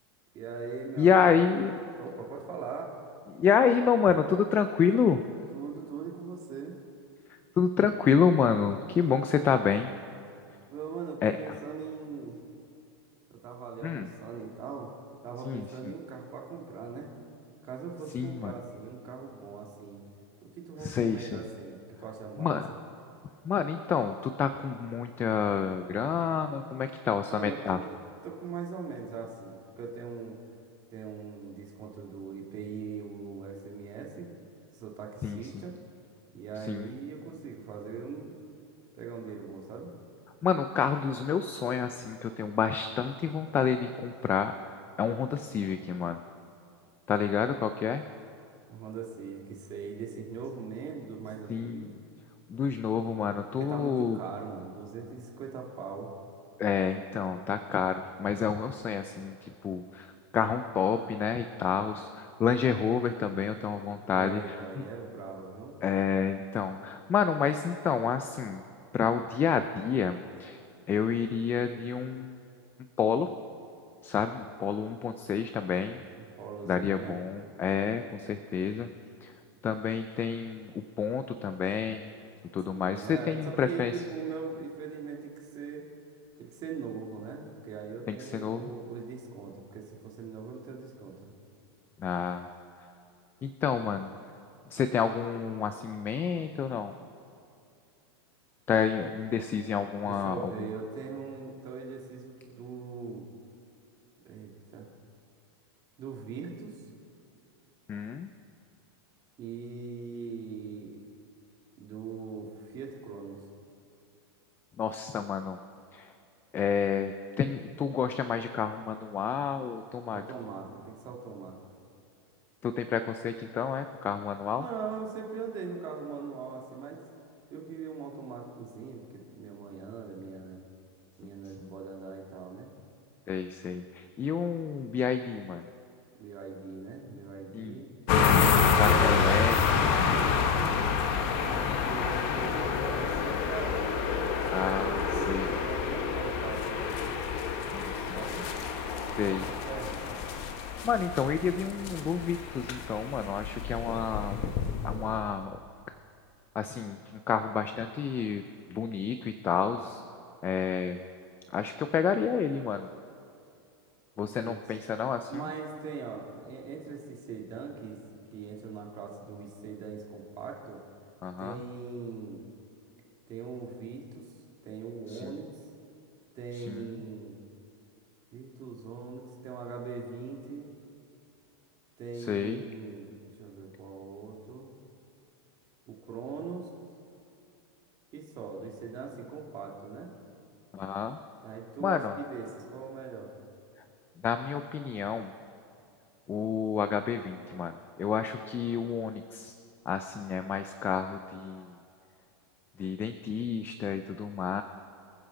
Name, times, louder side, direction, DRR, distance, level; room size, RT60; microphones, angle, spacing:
voice 1, 0.3-1.2 2.0-2.9 5.5-6.8 10.7-12.4 13.3-14.9 15.2-17.1 17.6-20.0 20.4-22.6 27.3-27.9 28.2-30.4 30.9-34.3 34.7-35.8 36.3-38.3 38.9-39.9 48.7-51.9 53.6-56.1 64.1-65.8 76.2-77.2 82.7-83.4 83.6-85.8 86.4-91.3 100.0-103.2 104.2-104.9 106.0-106.7 109.4-111.0 111.8-113.4 120.1-121.6 124.6-127.0 127.5-130.6 131.2-132.7 136.2-137.9 138.6-140.8 141.4-143.9 144.6-147.2 148.1-148.5 149.0-150.2 164.4-164.6 165.3-168.0 168.3-170.8 171.4-172.4 173.3-174.2 174.6-175.7 176.3-177.4 178.3-180.7 182.0-183.1 183.4-184.7 185.9-186.7 188.1-190.1 191.4-193.3, right 5 dB, 30° right, 0 dB, 2.1 m, -40 dB
voice 2, 1.0-1.7 3.3-5.2 7.3-9.9 11.2-11.5 13.8-14.1 15.4-15.9 18.1-18.5 20.8-21.4 22.4-22.6 23.4-27.8 35.2-35.6 36.6-36.9 40.4-46.2 47.1-48.0 51.5-52.0 52.5-54.2 56.6-64.6 65.8-68.6 68.9-70.6 70.9-72.4 73.0-73.3 74.0-76.0 76.7-78.9 79.2-79.3 79.6-82.1 82.5-83.9 88.1-88.7 92.0-92.5 93.4-94.1 94.7-96.9 98.7-100.7 107.9-108.3 114.8-115.6 115.9-116.1 116.5-120.2 122.6-124.7 131.2-131.3 131.6-131.7 133.3-135.7 137.5-137.8 138.4-139.6 144.5-145.5 147.7-148.2 149.2-149.4 150.8-154.4 154.8-155.6 156.5-158.4 158.7-160.0 160.4-161.0 161.5-162.9 164.2-165.5 171.2-171.6 175.1-175.4 176.5-176.9 182.1-182.6 190.7-191.2 191.8-192.1 194.2-195.3 196.3-199.5 199.9-201.8 202.8-204.6, left 7 dB, 15° left, 10 dB, 0.4 m, -29 dB
sound 1, 138.1-155.3, left 6 dB, 40° left, 1.0 m, -28 dB
25.5 x 9.8 x 3.9 m, 2.7 s
supercardioid pair, 155°, 13 cm